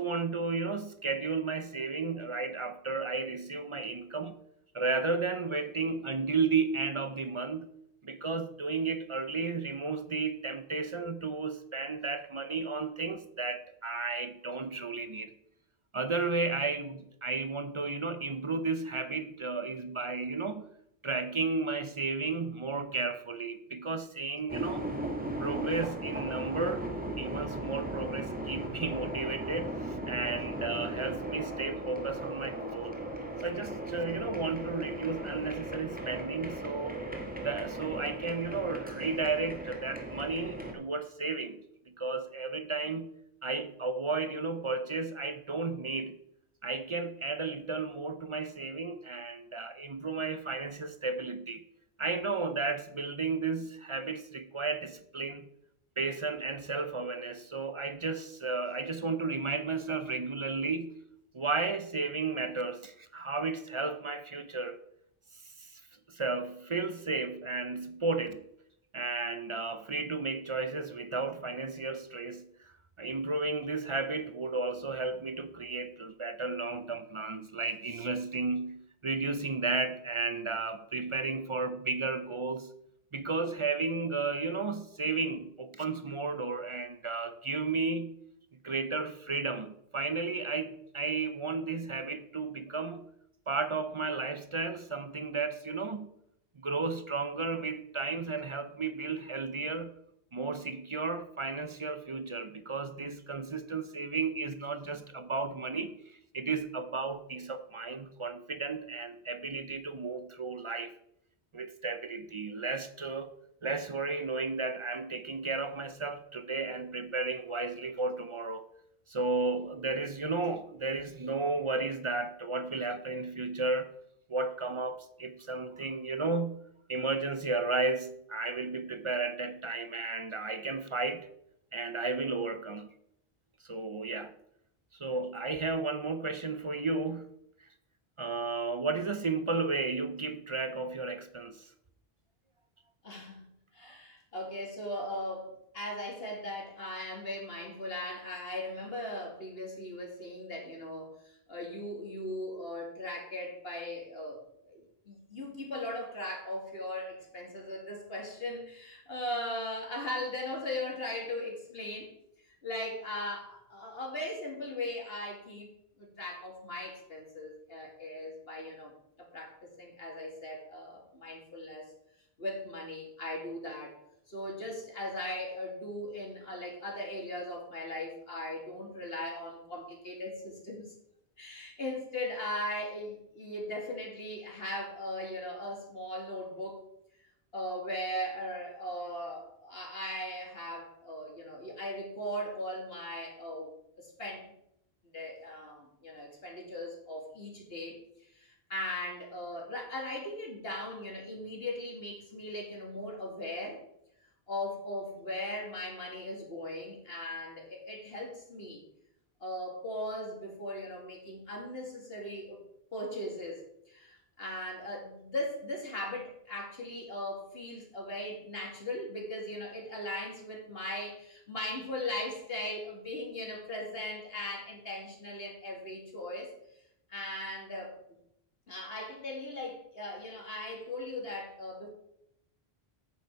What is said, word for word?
want to you know schedule my saving right after I receive my income rather than waiting until the end of the month, because doing it early removes the temptation to spend that money on things that I don't truly need. Other way i i want to you know improve this habit uh, is by you know tracking my saving more carefully, because seeing you know progress in number, even small progress, keep me motivated and uh, helps me stay focused on my goal. So I just uh, you know want to reduce unnecessary spending, so that so I can you know redirect that money towards saving, because every time I avoid you know purchase I don't need, I can add a little more to my saving and uh, improve my financial stability. I know that building these habits require discipline, patience, and self-awareness. So I just uh, I just want to remind myself regularly why saving matters, how it's helped my future s- self feel safe and supported, and uh, free to make choices without financial stress. Improving this habit would also help me to create better long term plans like investing, reducing debt, and uh, preparing for bigger goals. Because having, uh, you know, saving opens more door and uh, give me greater freedom. Finally, I, I want this habit to become part of my lifestyle, something that's, you know, grow stronger with times and help me build healthier, more secure financial future, because this consistent saving is not just about money, it is about peace of mind, confidence, and ability to move through life with stability, less to less worry, knowing that I'm taking care of myself today and preparing wisely for tomorrow. So there is you know there is no worries that what will happen in future, what come up if something you know emergency arise, I will be prepared at that time and I can fight and I will overcome. So yeah, so I have one more question for you. Uh, what is a simple way you keep track of your expense? Okay, so uh, as I said that I am very mindful, and I remember previously you were saying that you know uh, you you uh, track it by uh, you keep a lot of track of your expenses. With this question, uh, I'll then also you know try to explain like uh, a a very simple way I keep track of my expenses uh, is by you know uh, practicing, as I said, uh, mindfulness with money. I do that. So just as I uh, do in uh, like other areas of my life, I don't rely on complicated systems. Instead, I, I definitely have a you know a small notebook uh, where uh, I have uh, you know I record all my uh, spent the um, you know expenditures of each day. And uh, ri- uh, writing it down you know immediately makes me like you know more aware of of where my money is going, and it, it helps me uh, pause before you know making unnecessary uh, purchases. And uh, this this habit actually uh, feels uh, very natural because you know it aligns with my mindful lifestyle of being you know present and intentional in every choice. And uh, I can tell you, like uh, you know I told you that uh,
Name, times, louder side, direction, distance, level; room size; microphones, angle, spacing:
voice 1, 0.0-4.4 4.7-7.7 8.0-15.3 15.9-20.6 21.0-24.8 25.4-26.9 27.2-33.0 33.4-37.0 37.4-41.6 41.9-43.2 43.4-46.2 46.6-51.6 52.0-55.5 56.0-61.0 61.3-64.8 65.4-65.8 66.1-68.4 68.9-72.7 73.0-82.7 83.1-88.2 88.6-93.0 93.5-96.1 96.6-99.9 100.3-106.0 106.3-110.9 111.5-113.3 113.6-118.6 119.1-123.9 124.3-131.3 131.7-132.9 133.6-134.3 135.0-137.3 138.2-141.7, right 4 dB, 35° right, 0.6 m, -33 dB
sound 1, 24.5-40.7, right 1 dB, 10° right, 1.4 m, -37 dB
voice 2, 143.0-162.1 162.5-168.9 169.2-171.9 172.4-174.0 174.3-180.9 181.4-186.8 187.5-193.7 194.0-194.5 195.1-203.8 204.5-208.8 209.4-212.6 212.9-226.5 227.1-228.0 228.7-231.9, left 1 dB, 65° left, 2.6 m, -38 dB
9.0 x 8.0 x 4.7 m
omnidirectional pair, 1.1 m